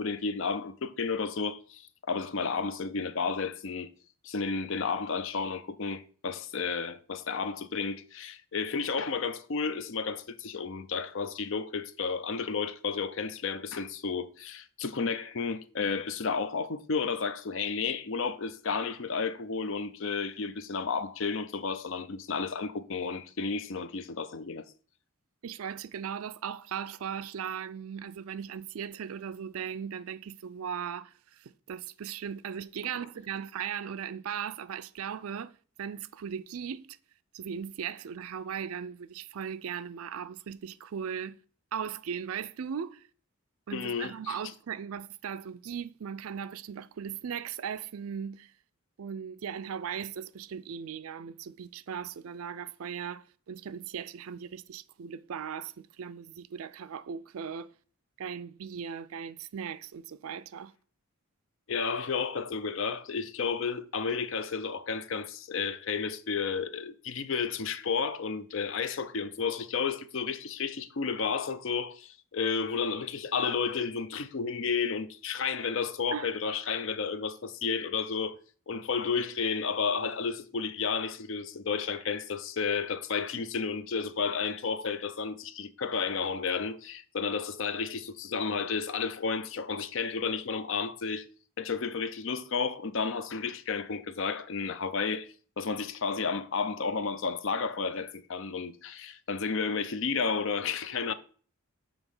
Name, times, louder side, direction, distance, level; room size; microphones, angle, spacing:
voice 1, 0.0-3.9 4.2-24.6 43.7-44.4 61.7-78.4 78.7-91.3 91.6-101.1, left 5 dB, 60° left, 0.5 m, -32 dB
voice 2, 25.4-37.0 37.3-41.4 41.7-43.0 43.7-48.5 49.0-57.7 58.2-60.7 76.1-76.3, right 7 dB, 70° right, 0.4 m, -38 dB
7.0 x 3.6 x 5.5 m
head